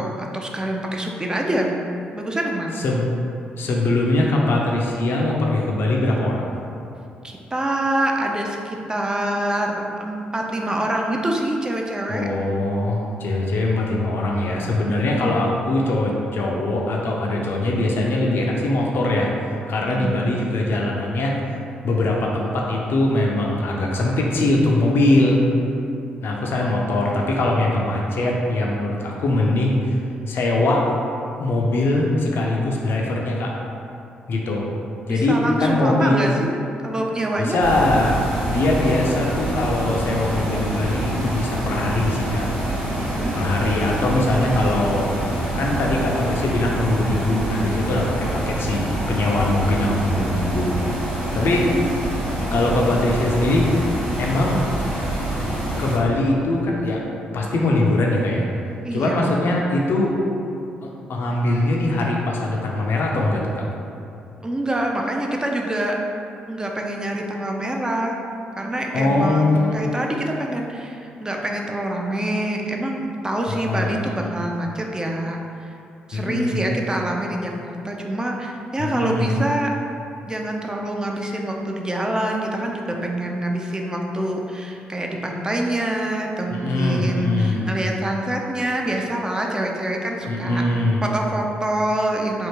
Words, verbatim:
atau sekalian pakai supir aja? Bagusan yang mana? Seb sebelumnya Kak Patricia mau pakai ke Bali berapa orang? Kita ada sekitar empat lima orang gitu sih, cewek-cewek. Oh, cewek-cewek empat lima orang ya. Sebenarnya kalau aku cowok-cowok atau ada cowoknya biasanya lebih enak sih motor ya. Karena di Bali juga jalanannya beberapa tempat itu memang agak sempit sih untuk mobil. Nah, aku saya motor, tapi kalau memang macet yang menurut aku mending sewa mobil sekaligus drivernya Kak. Gitu. Jadi bisa langsung kan apa enggak sih kalau nyewanya? Bisa. Dia biasa kalau sewa mobil Bali bisa per hari sih Kak. Per hari atau misalnya kalau kan tadi Kak masih bilang minggu-minggu kan itu udah pakai paket sih penyewa mobil minggu. Tapi kalau Kak Patricia sendiri emang ke Bali itu kan ya pasti mau liburan ya Kak ya. Cuma iya. Maksudnya itu mengambilnya di hari pas ada tanggal merah atau enggak tuh Kak? Enggak, makanya kita juga enggak pengen nyari tanggal merah karena oh. Emang kayak tadi kita pengen nggak pengen terlalu rame. Emang tahu sih Bali itu bakal macet ya, sering sih ya kita alami di Jakarta. Cuma ya kalau bisa jangan terlalu ngabisin waktu di jalan. Kita kan juga pengen ngabisin waktu kayak di pantainya atau mungkin ngeliat sunsetnya. Biasalah cewek-cewek kan suka foto-foto, you know.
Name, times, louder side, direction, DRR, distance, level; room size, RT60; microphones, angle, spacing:
voice 1, 0.0-1.8 2.1-2.8 7.2-12.3 15.0-15.4 19.9-20.2 34.6-34.7 35.1-36.5 36.8-37.6 43.0-43.3 51.5-52.0 58.8-59.3 64.4-65.9 66.5-68.2 68.6-75.7 76.1-79.7 80.3-90.6 91.0-92.5, right 1 dB, 15° right, 0 dB, 0.5 m, -26 dB
voice 2, 2.8-3.1 3.6-6.5 12.1-19.3 19.7-21.4 21.8-25.5 26.2-29.9 30.3-30.9 31.4-33.5 34.3-34.7 35.1-36.4 37.4-42.5 43.3-45.1 45.5-50.8 51.3-51.7 52.5-53.7 54.2-54.6 55.8-57.0 57.3-58.5 58.9-60.2 60.8-63.6 68.9-69.8 73.5-74.0 76.1-76.7 78.8-79.4 86.5-87.7 90.3-91.1, left 2 dB, 55° left, -1 dB, 0.5 m, -21 dB
sound 1, 37.6-56.0, right 1 dB, 65° right, 1.1 m, -26 dB
3.5 x 2.5 x 2.9 m, 2.7 s
figure-of-eight pair, 40°, 4 cm